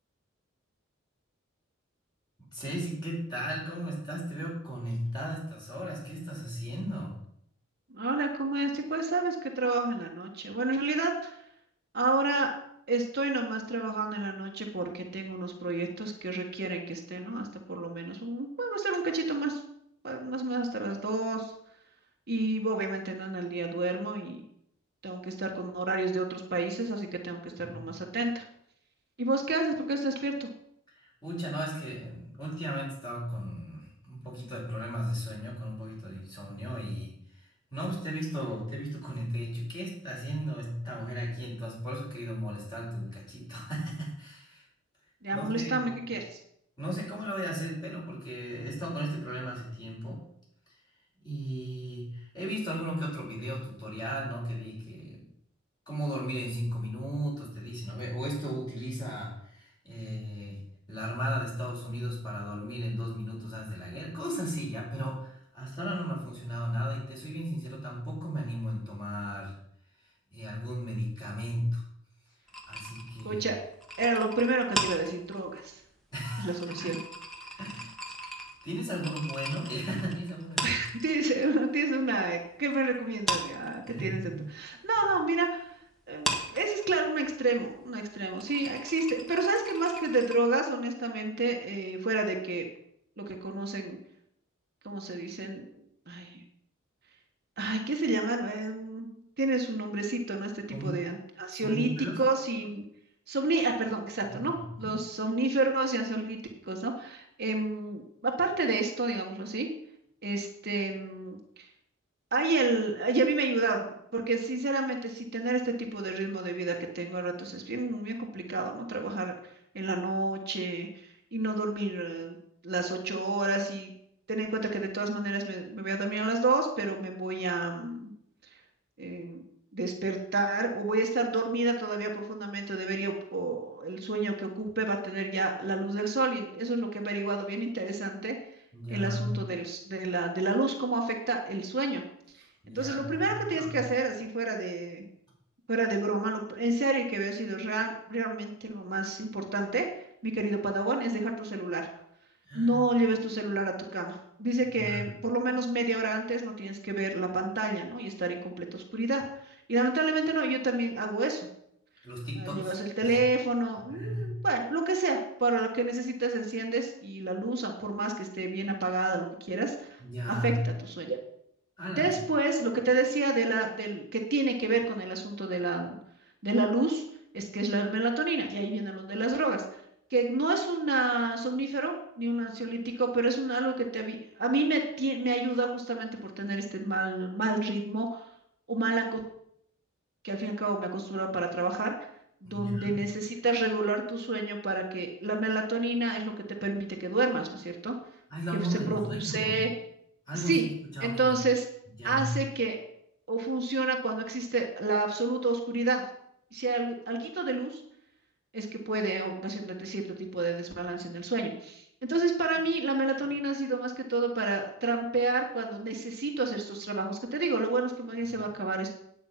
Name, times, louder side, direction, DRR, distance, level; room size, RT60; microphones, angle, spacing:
voice 1, 2.5-7.1 27.6-27.8 31.0-37.1 37.7-44.6 45.3-45.9 46.8-50.2 51.2-55.2 55.9-60.6 60.9-69.6 70.3-71.8 72.7-73.4 76.1-76.9 77.6-77.9 78.6-80.8 83.9-84.5 100.7-100.9 101.5-102.2 104.2-104.9 138.7-139.3 142.6-143.7 152.5-152.8 154.7-155.1 162.0-162.7 163.0-163.2 163.9-164.4 170.0-170.6 171.8-172.2 192.4-192.9 198.3-199.6 200.3-201.3 202.0-202.3, equal, 20° left, -4 dB, 5.2 m, -35 dB
voice 2, 7.9-11.3 11.9-12.5 12.9-19.6 20.0-21.5 22.3-24.4 25.0-28.4 29.2-30.5 45.2-46.4 73.2-73.6 74.0-75.8 76.4-77.0 80.6-85.7 86.1-92.7 93.2-94.0 94.8-95.6 96.1-96.4 97.6-99.1 99.4-101.9 102.1-102.8 103.3-106.4 106.7-109.7 110.2-111.4 112.3-113.8 114.1-119.3 119.7-122.4 122.6-123.9 124.3-128.1 129.0-129.4 129.7-138.4 138.9-142.0 142.7-145.1 145.7-149.9 150.2-151.9 152.5-161.5 162.4-169.9 170.4-171.2 172.0-176.0 176.4-177.1 177.3-179.6 180.1-188.2 188.7-189.2 190.2-192.0 192.4-196.3 196.6-197.9 198.9-199.7 200.5-200.6 201.0-201.7 202.0-202.8 203.3-206.0 206.5-207.8 208.5-218.9, right 3 dB, 50° right, 2 dB, 1.5 m, -30 dB
sound 1, 72.5-81.5 81.8-82.8 83.1-90.4, right 1 dB, ahead, 1.6 m, -38 dB
9.2 x 8.7 x 5.7 m, 0.71 s
head